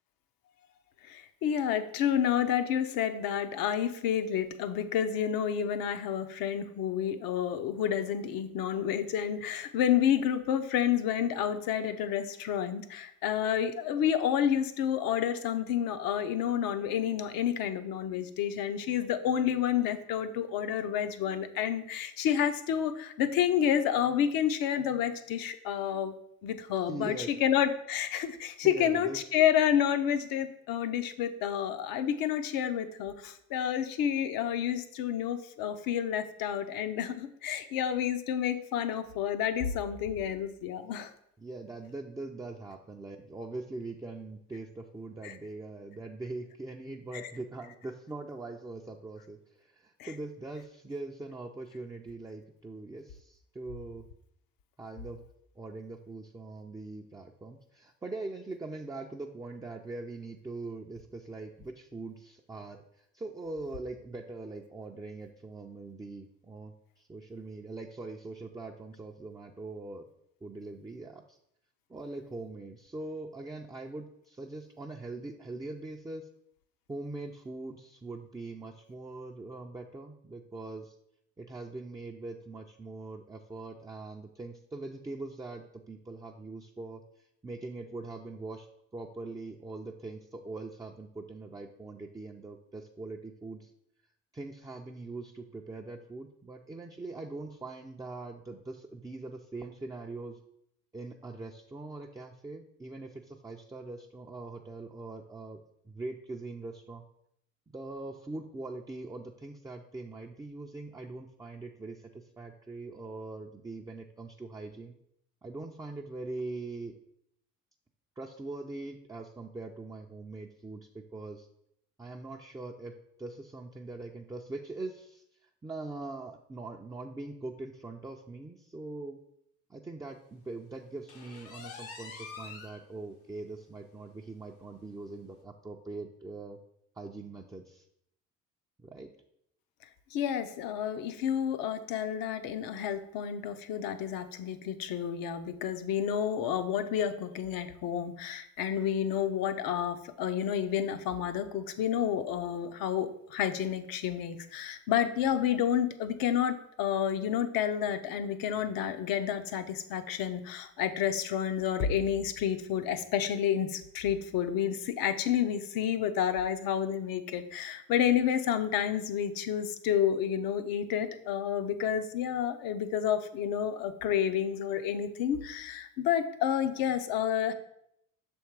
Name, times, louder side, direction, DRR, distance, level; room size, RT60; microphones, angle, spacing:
voice 1, 1.0-26.1 26.4-41.1 45.2-45.3 47.1-47.3 50.0-50.1 140.1-177.5, left 9 dB, 65° left, 10 dB, 0.7 m, -30 dB
voice 2, 26.9-27.3 28.6-29.2 41.4-54.1 54.8-55.2 55.6-70.1 70.4-71.4 71.9-76.3 76.9-81.0 81.4-87.0 87.4-88.7 88.9-93.7 94.3-100.4 100.9-105.6 105.9-107.0 107.7-115.0 115.4-117.0 118.2-121.5 122.0-125.2 125.6-129.2 129.7-136.6 137.0-137.8 138.8-139.1, right 2 dB, 10° right, 1 dB, 0.4 m, -42 dB
sound 1, 131.1-132.8 133.2-133.3 133.8-133.9 134.3-134.4 135.3-135.4, left 5 dB, 80° left, 1.0 m, -45 dB
6.4 x 3.5 x 4.6 m, 0.75 s
hypercardioid pair, 65°, 37 cm